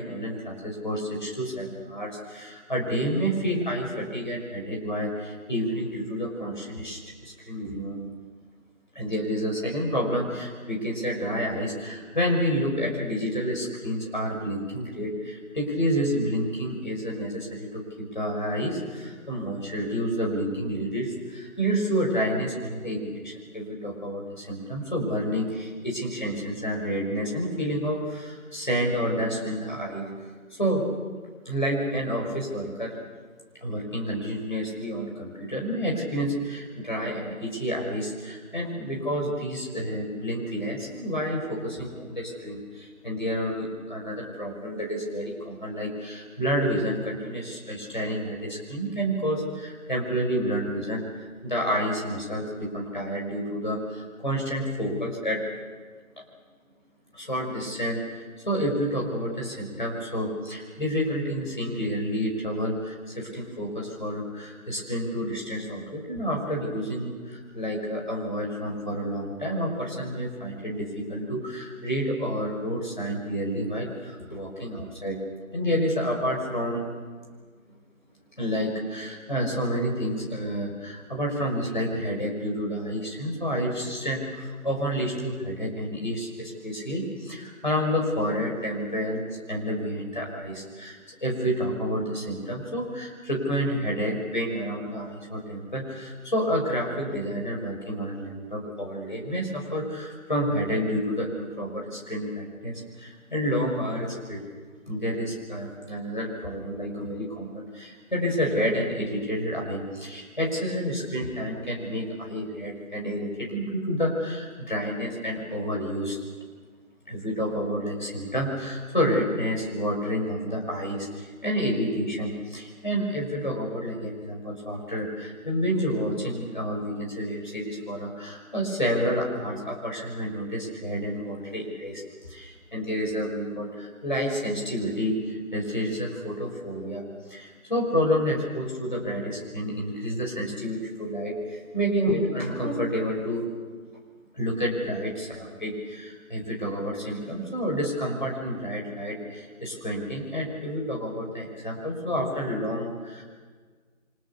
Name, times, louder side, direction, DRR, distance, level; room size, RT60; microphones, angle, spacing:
voice 1, 0.0-8.0 8.9-30.1 30.5-30.9 31.4-33.0 33.6-51.0 51.4-55.4 57.1-75.2 75.5-76.9 78.4-89.2 89.5-104.4 104.9-116.2 117.1-143.4 144.3-153.2, equal, 35° left, -1 dB, 5.7 m, -29 dB
30.0 x 25.0 x 6.9 m, 1.5 s
figure-of-eight pair, 175°, 42 cm